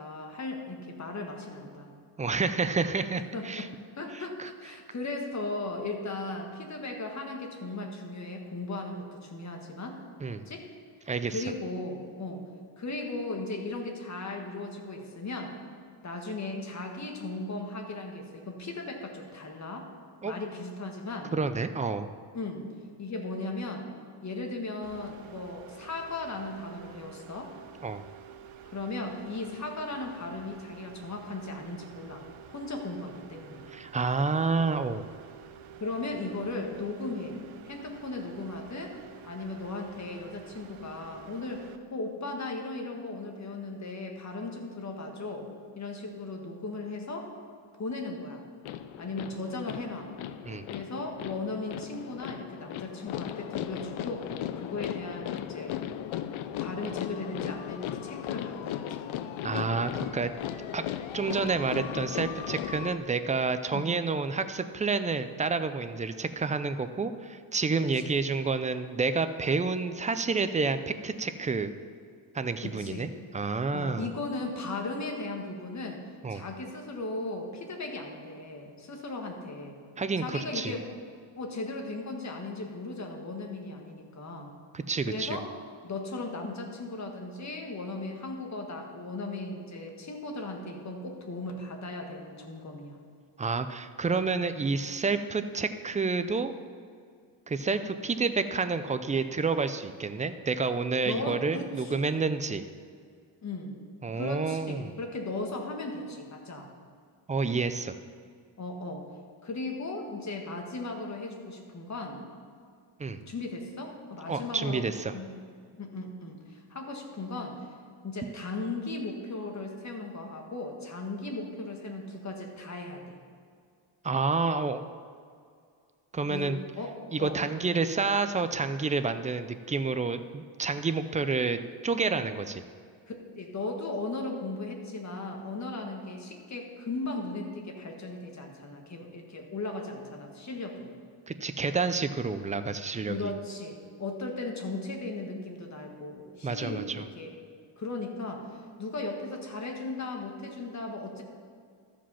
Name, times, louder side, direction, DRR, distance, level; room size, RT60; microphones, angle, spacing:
voice 1, 0.0-1.9 2.3-2.5 3.3-3.7 4.0-10.0 10.3-10.6 11.3-12.4 12.8-15.5 16.0-19.9 20.2-21.3 22.3-22.6 23.0-23.9 24.2-27.5 28.6-33.6 35.8-37.4 37.6-39.0 39.2-45.5 45.7-47.3 47.8-48.4 49.0-50.1 50.7-55.7 56.6-58.8 63.7-63.9 68.0-68.1 72.6-73.0 73.7-76.0 76.3-79.8 80.2-80.9 81.4-84.5 85.1-85.5 85.8-93.0 97.7-97.9 101.0-102.1 103.4-103.8 104.1-106.7 108.6-109.0 109.4-112.2 113.1-114.8 115.1-115.3 115.8-117.7 118.0-123.2 126.3-126.9 127.2-127.4 133.4-140.9 143.1-147.3 147.8-151.2, left 2 dB, 35° left, 2 dB, 1.6 m, -37 dB
voice 2, 2.2-3.7 4.1-4.5 10.2-10.4 11.1-11.4 20.2-20.3 21.3-22.1 27.8-28.0 33.7-35.0 50.5-50.7 59.4-60.3 60.7-60.8 61.1-71.7 72.3-74.1 76.2-76.4 80.0-80.8 84.7-85.4 93.4-96.5 97.5-102.6 104.0-104.9 107.3-108.0 113.0-113.2 114.3-115.1 124.0-124.8 126.1-126.6 127.1-132.6 141.3-143.3 146.4-147.0, right 4 dB, 15° right, 11 dB, 0.4 m, -29 dB
sound 1, 24.8-41.8, right 9 dB, 85° right, 0.8 m, -50 dB
sound 2, 48.6-63.0, left 11 dB, 75° left, 0.6 m, -37 dB
13.5 x 5.1 x 5.7 m, 2.2 s
cardioid pair, 100°, 49 cm